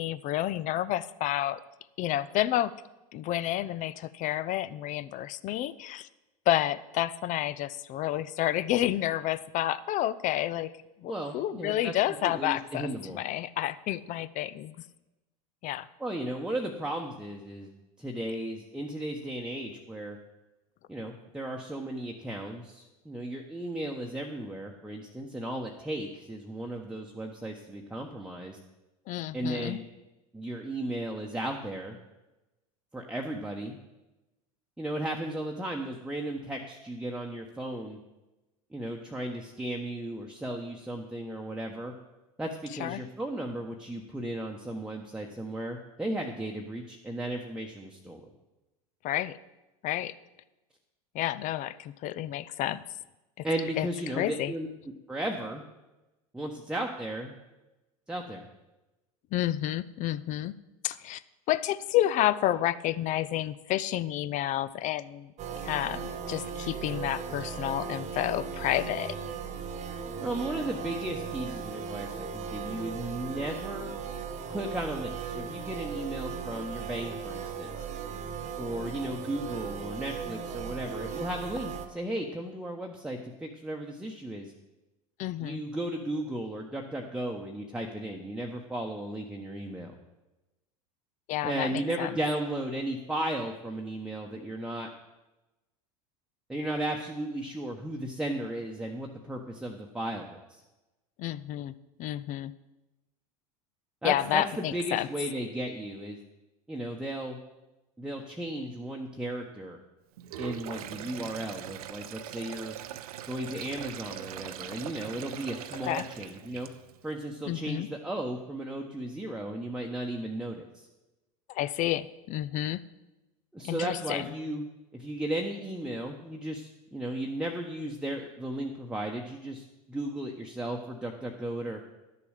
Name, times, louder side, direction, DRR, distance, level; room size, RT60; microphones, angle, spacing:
voice 1, 0.0-1.6 2.0-2.7 3.1-6.1 6.5-10.7 11.0-14.8 15.6-15.9 29.1-29.8 42.8-43.0 49.0-49.4 49.8-50.1 51.1-52.8 53.4-53.5 53.8-53.9 54.2-54.5 59.3-60.5 60.8-61.2 61.5-65.3 65.6-69.2 85.2-85.6 91.3-92.1 101.2-101.7 102.0-102.5 104.0-105.1 115.8-116.1 117.5-117.9 121.5-122.8 123.6-124.3, left 13 dB, 40° left, 16 dB, 0.5 m, -30 dB
voice 2, 11.1-11.9 12.2-13.2 16.0-17.7 18.0-20.2 20.9-28.6 29.3-29.8 30.3-32.0 32.9-33.8 34.8-38.0 38.7-41.9 42.4-48.2 53.4-54.7 55.1-55.6 56.3-57.3 58.1-58.5 70.2-73.9 74.5-77.9 78.6-84.5 85.4-89.9 91.4-94.9 96.5-100.2 100.5-100.6 104.0-106.2 106.7-107.4 108.0-109.8 110.4-112.7 113.3-116.7 117.0-120.9 123.5-124.6 124.9-131.8, right 1 dB, 5° right, 0 dB, 1.1 m, -35 dB
sound 1, 65.4-81.9, right 6 dB, 35° right, 1.2 m, -37 dB
Sink (filling or washing), 110.2-117.0, right 11 dB, 70° right, 0.6 m, -41 dB
11.0 x 7.0 x 6.5 m, 1.0 s
hypercardioid pair, 85°, 20 cm